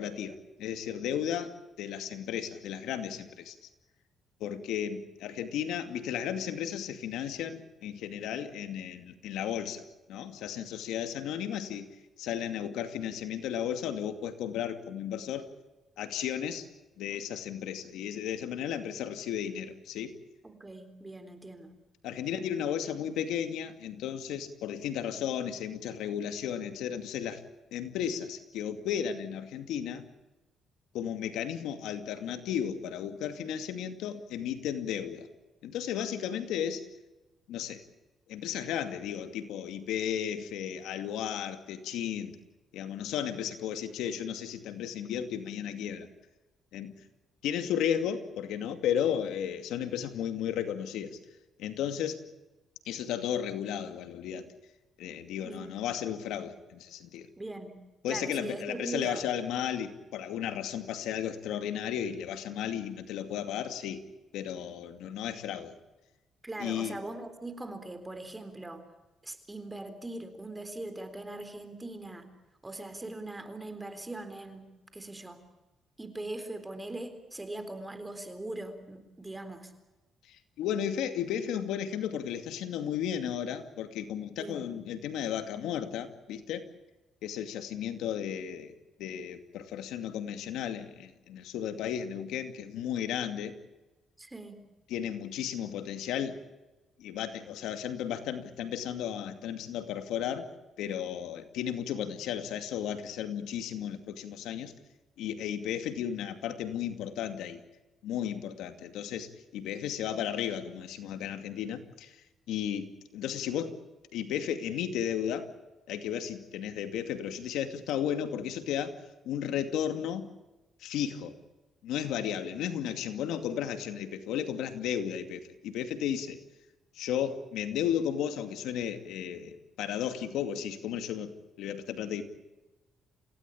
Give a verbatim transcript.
corporativa, es decir, deuda de las empresas, de las grandes empresas. Porque Argentina, viste, las grandes empresas se financian en general en, el, en la bolsa, ¿no? Se hacen sociedades anónimas y salen a buscar financiamiento en la bolsa, donde vos podés comprar como inversor acciones de esas empresas. Y de esa manera la empresa recibe dinero, ¿sí? Ok, bien, entiendo. Argentina tiene una bolsa muy pequeña, entonces, por distintas razones, hay muchas regulaciones, etcétera. Entonces, las empresas que operan en Argentina, como mecanismo alternativo para buscar financiamiento, emiten deuda. Entonces, básicamente es, no sé, empresas grandes, digo, tipo Y P F, Aluarte, Chint, digamos, no son empresas que vos decís, che, yo no sé si esta empresa invierto y mañana quiebra. Eh, tienen su riesgo, ¿por qué no? Pero eh, son empresas muy, muy reconocidas. Entonces, eso está todo regulado igual, olvídate. Eh, digo, no, no va a ser un fraude en ese sentido. Bien. Puede claro, ser que sí, la, la empresa le vaya mal y por alguna razón pase algo extraordinario y le vaya mal y no te lo pueda pagar, sí, pero no, no es fraude. Claro, y, o sea, vos me decís como que, por ejemplo, invertir, un decirte acá en Argentina, o sea, hacer una, una inversión en, qué sé yo, Y P F, ponele, sería como algo seguro, digamos. Y bueno, Y P F es un buen ejemplo porque le está yendo muy bien ahora, porque como está con el tema de Vaca Muerta, ¿viste? Que es el yacimiento de, de perforación no convencional en, en el sur del país, en Neuquén, que es muy grande, sí. Tiene muchísimo potencial y va, o sea, ya va a estar, está empezando a, están empezando a perforar, pero tiene mucho potencial, o sea, eso va a crecer muchísimo en los próximos años y e Y P F tiene una parte muy importante ahí, muy importante. Entonces, Y P F se va para arriba, como decimos acá en Argentina, y entonces si vos, Y P F emite deuda, hay que ver si tenés de Y P F, pero yo te decía, esto está bueno porque eso te da un retorno fijo, no es variable, no es una acción. Vos no compras acciones de Y P F, vos le compras deuda de Y P F. Y P F te dice, yo me endeudo con vos, aunque suene eh, paradójico, vos decís, ¿cómo yo le voy a prestar plata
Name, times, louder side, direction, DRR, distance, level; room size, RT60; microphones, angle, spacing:
voice 1, 0.0-3.5 4.4-11.9 12.2-15.5 16.0-16.7 17.0-20.1 22.0-27.4 27.7-30.0 30.9-35.3 35.6-36.8 37.5-37.8 38.3-42.4 42.7-46.1 46.7-46.9 47.4-51.2 51.6-52.2 52.9-54.5 55.0-57.3 58.0-64.0 64.3-65.7 66.6-67.0 80.3-86.7 87.2-88.7 89.0-93.6 94.9-96.4 97.0-100.5 100.8-104.7 105.2-107.6 108.0-112.1 112.5-113.8 114.1-115.5 115.9-118.9 119.2-120.3 120.8-121.4 121.8-126.4 127.0-132.2, left 9 dB, 90° left, 8 dB, 2.4 m, -34 dB
voice 2, 20.4-21.7 55.4-55.7 57.4-57.7 58.1-59.2 66.4-68.9 69.2-72.3 72.6-75.4 76.0-79.7 84.4-84.7 94.2-94.6, right 2 dB, 15° right, 9 dB, 3.9 m, -41 dB
28.0 x 17.0 x 8.7 m, 1.1 s
cardioid pair, 90°, 0 cm